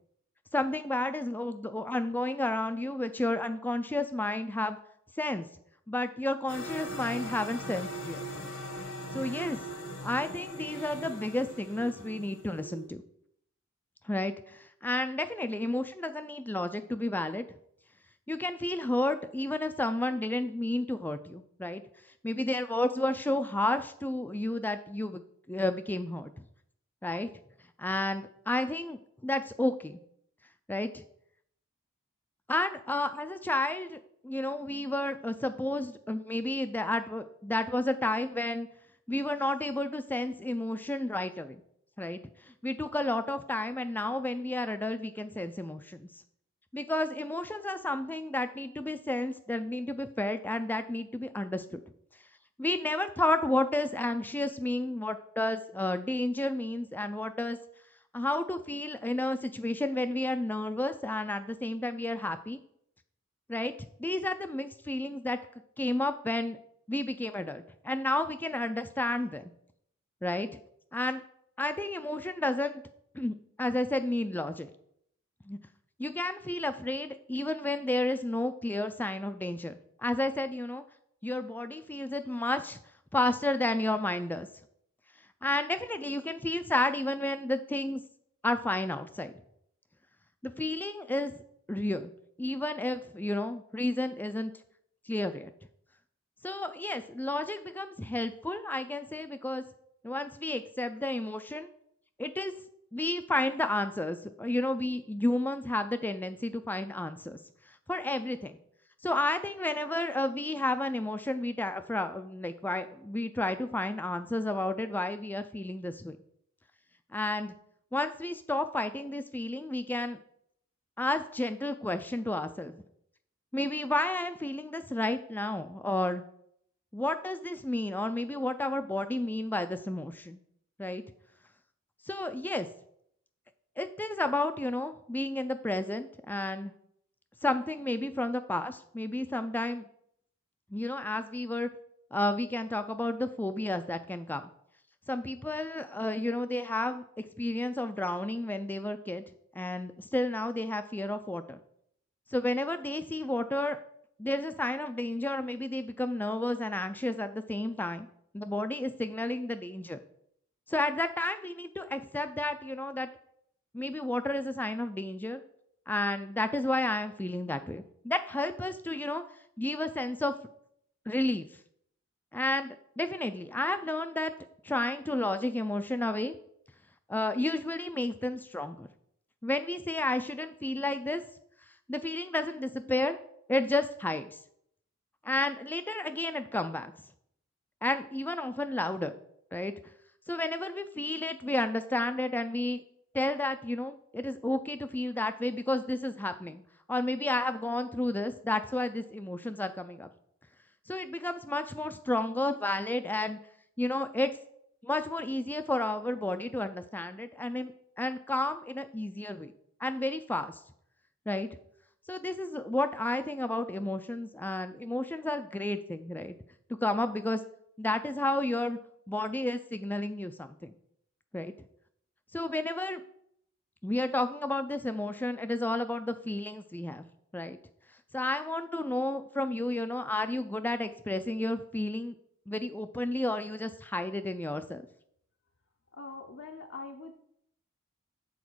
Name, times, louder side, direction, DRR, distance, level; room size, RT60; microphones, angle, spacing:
voice 1, 0.5-4.8 5.2-5.5 5.9-8.2 9.1-9.6 10.0-13.0 14.0-17.6 18.3-21.8 22.2-25.2 25.5-26.3 27.0-27.3 27.8-30.0 30.7-31.0 32.5-34.0 34.2-38.7 39.1-41.6 42.0-46.1 46.7-51.8 52.6-57.6 58.1-62.6 63.5-63.7 64.0-65.4 65.8-66.6 66.9-69.4 70.2-70.6 70.9-71.2 71.6-72.8 73.1-74.7 75.5-75.6 76.0-80.8 81.2-82.8 83.1-84.5 85.4-88.0 88.4-89.3 90.4-91.4 91.7-92.1 92.4-94.5 95.0-95.5 96.4-99.6 100.0-101.7 102.2-102.5 102.9-107.4 107.7-108.6 109.0-116.2 117.1-117.5 117.9-120.2 121.0-122.7 123.5-126.2 126.9-130.4 130.8-131.0 132.0-132.7 133.8-136.7 137.4-139.8 140.7-141.7 142.1-144.4 145.1-149.2 149.6-151.6 152.3-153.8 154.2-158.1 158.3-160.0 160.7-163.1 163.7-165.4 165.9-169.2 169.6-170.3 171.1-171.5 172.3-174.3 174.6-176.3 177.1-178.9 179.4-181.2 181.9-183.2 183.5-184.4 185.2-186.9 187.8-189.2 189.5-189.7 190.3-192.8 193.1-196.6 196.9-200.1 200.9-203.4 203.8-204.3 204.8-207.7 208.0-209.5 209.8-210.6 211.3-211.5 212.1-216.3 216.8-217.4 217.8-218.8 219.1-220.7 221.3-221.5 222.3-223.0 223.8-227.0 227.3-227.6 228.1-232.1 232.5-234.8, left 1 dB, 10° left, 10 dB, 0.3 m, -31 dB
sound 1, 6.5-12.9, equal, 80° left, 1.5 m, -40 dB
voice 2, 235.9-237.2, left 3 dB, 65° left, 3 dB, 0.7 m, -43 dB
7.2 x 4.2 x 6.2 m, 0.69 s
head